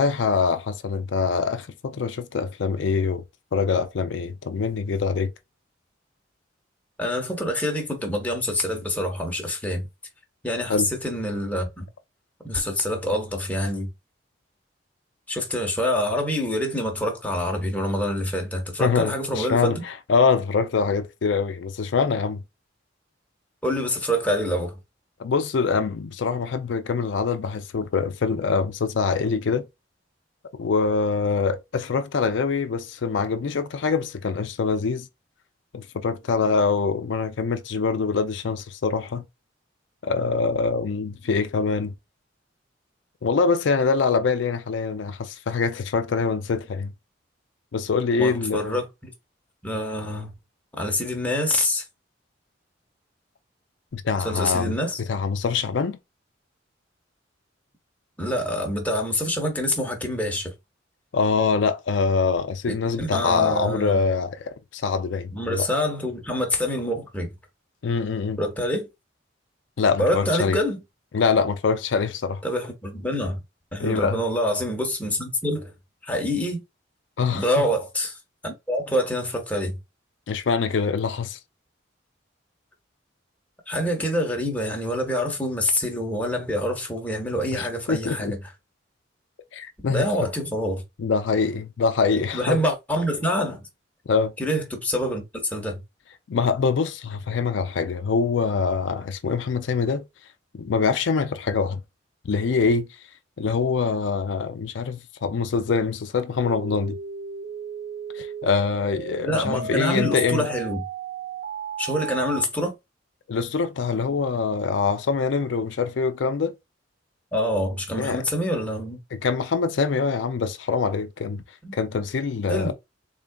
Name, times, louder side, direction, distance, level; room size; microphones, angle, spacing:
voice 1, 0.0-3.2 3.5-5.3 10.7-10.9 18.8-22.4 25.2-29.7 30.6-35.1 35.7-39.2 40.0-41.9 43.2-46.9 47.7-48.8 53.9-56.0 61.1-65.7 67.8-68.4 69.8-70.6 71.1-72.4 73.8-74.2 77.2-77.5 80.3-81.4 87.5-88.3 89.5-90.3 91.0-92.6 94.1-94.3 96.3-100.0 100.5-101.8 102.2-103.0 103.4-107.0 108.1-110.5 113.3-116.6 118.0-118.2 119.1-121.4 121.7-122.7, left 5 dB, 70° left, 0.4 m, -24 dB
voice 2, 7.0-9.9 10.4-11.9 12.4-13.9 15.3-19.8 23.6-24.8 48.2-48.9 49.6-50.3 50.8-51.8 54.2-55.0 58.2-60.5 62.7-64.0 65.3-67.3 68.4-68.9 70.0-70.8 72.4-73.4 73.7-75.7 76.0-76.6 77.3-78.2 78.4-79.8 83.7-88.4 89.9-90.8 92.3-93.6 94.4-95.8 109.2-110.8 111.8-112.7 117.3-119.0 121.6-121.7 122.5-122.7, equal, 10° left, 1.1 m, -26 dB
sound 1, 106.4-112.4, right 4 dB, 55° right, 0.4 m, -34 dB
3.7 x 3.7 x 2.2 m
head